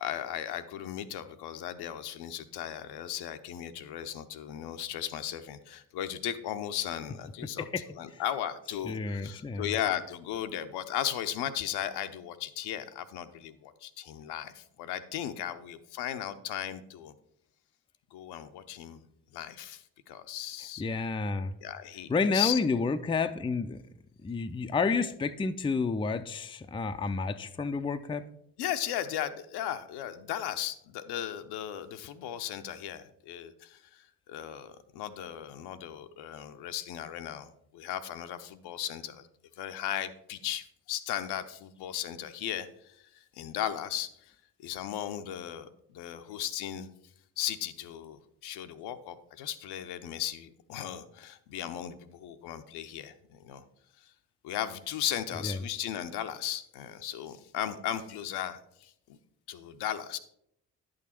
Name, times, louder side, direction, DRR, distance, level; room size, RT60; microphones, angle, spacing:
voice 1, 0.0-17.1 18.1-19.1 19.3-20.8 21.6-22.6 28.6-39.2 39.6-44.3 44.6-46.9 47.4-53.6 54.4-59.2 59.5-60.2, left 11 dB, 65° left, 9 dB, 0.7 m, -36 dB
voice 2, 8.8-9.7 20.8-21.5 22.1-23.8 24.2-28.3 55.4-55.6, left 4 dB, 10° left, 9 dB, 0.5 m, -30 dB
10.5 x 6.3 x 4.3 m, 0.74 s
hypercardioid pair, 45°, 42 cm